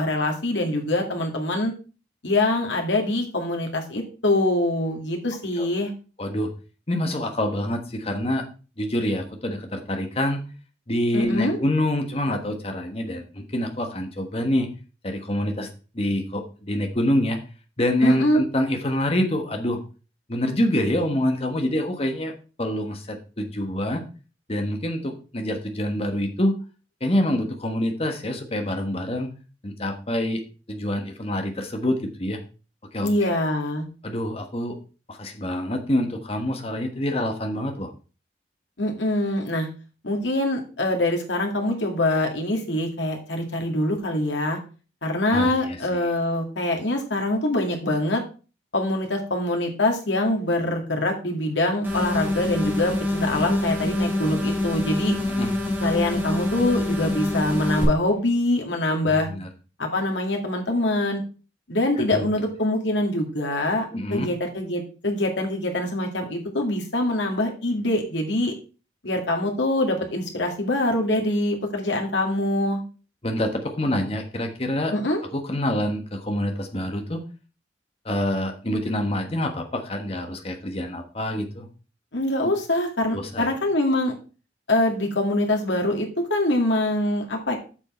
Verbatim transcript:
relasi dan juga teman-teman yang ada di komunitas itu, gitu Oke oke. sih. Waduh, ini masuk akal banget sih karena jujur ya aku tuh ada ketertarikan di naik Mhm, gunung, cuma nggak tahu caranya dan mungkin aku akan coba nih cari komunitas di ko di naik gunung ya. Dan yang mhm, tentang event lari itu, aduh bener juga ya omongan kamu, jadi aku kayaknya perlu ngeset tujuan dan mungkin untuk ngejar tujuan baru itu kayaknya emang butuh komunitas ya supaya bareng-bareng mencapai tujuan event lari tersebut gitu ya. Oke oke. iya. Aduh, aku makasih banget nih untuk kamu, sarannya tadi relevan banget loh. Mhm. Nah, mungkin, eee, dari sekarang kamu coba ini sih, kayak cari-cari dulu kali ya. Ah, Karena, iya sih. eee, kayaknya sekarang tuh banyak banget komunitas-komunitas yang bergerak di bidang olahraga dan juga pecinta alam kayak tadi naik gunung itu. Jadi, Mhm, sekalian kamu tuh juga bisa menambah hobi, menambah, bener. apa namanya, teman-teman, dan Oke tidak oke. menutup kemungkinan juga Mhm. kegiatan-kegiat kegiatan-kegiatan semacam itu tuh bisa menambah ide. Jadi, biar kamu tuh dapat inspirasi baru deh di pekerjaan kamu. Bentar, tapi aku mau nanya, kira-kira Mhm, aku kenalan ke komunitas baru tuh, eee, nyebutin nama aja nggak apa-apa kan? Nggak harus kayak kerjaan apa gitu? nggak usah karena Nggak usah karena ya? kan memang, eee, di komunitas baru itu kan memang apa ya,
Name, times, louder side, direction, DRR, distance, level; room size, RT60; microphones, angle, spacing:
voice 1, 0.0-1.7 2.2-5.9 11.1-11.6 18.0-18.4 33.0-33.9 38.8-39.7 40.0-44.6 45.0-48.2 48.7-55.2 55.8-59.3 59.8-61.2 61.7-68.5 69.0-72.8 74.9-75.2 82.1-84.1 84.7-87.6, left 1 dB, 85° left, 2 dB, 2.1 m, -24 dB
voice 2, 6.2-6.5 6.9-8.4 8.8-10.4 10.9-14.7 15.0-15.7 15.9-17.4 17.8-19.8 20.3-22.3 22.6-24.0 24.5-26.6 27.0-29.3 29.6-30.4 30.7-32.4 32.9-33.3 34.0-34.8 35.1-37.9 45.3-46.0 55.3-55.5 59.0-59.5 62.1-62.2 63.9-64.3 73.2-74.9 75.3-77.2 78.0-81.7 82.4-82.5 83.1-83.5, left 1 dB, 35° left, 5 dB, 1.3 m, -26 dB
sound 1, 51.8-57.8, left 1 dB, 10° right, 2.8 m, -26 dB
7.5 x 6.3 x 4.4 m, 0.35 s
head